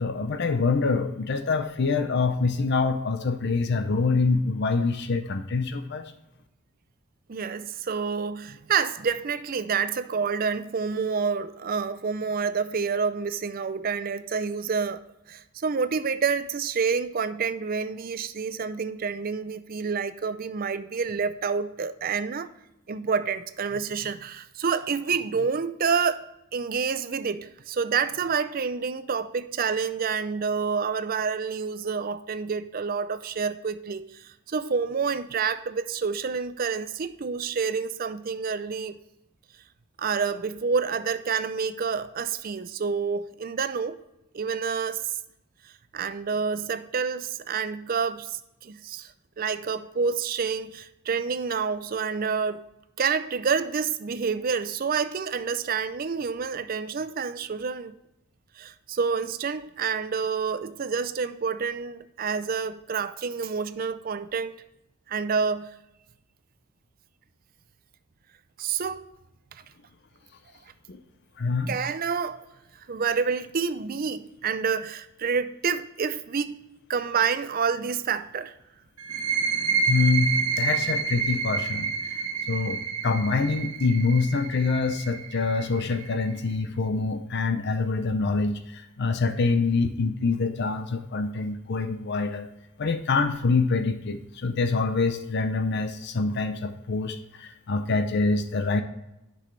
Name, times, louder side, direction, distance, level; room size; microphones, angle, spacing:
voice 1, 0.0-6.1 70.9-71.0 71.4-71.8 79.9-80.3 80.6-81.9 82.5-92.5 92.8-98.8, left 4 dB, 50° left, 0.5 m, -25 dB
voice 2, 7.3-15.0 15.3-22.5 22.9-26.3 26.5-39.0 40.0-44.0 44.3-45.1 45.9-49.1 49.4-52.7 53.0-57.9 58.6-64.5 65.1-65.7 68.6-69.1 69.5-69.6 71.7-72.4 72.9-76.6 76.9-78.5, right 5 dB, 40° right, 0.4 m, -28 dB
sound 1, 79.0-86.4, right 5 dB, 80° right, 1.1 m, -29 dB
10.5 x 6.1 x 3.2 m
head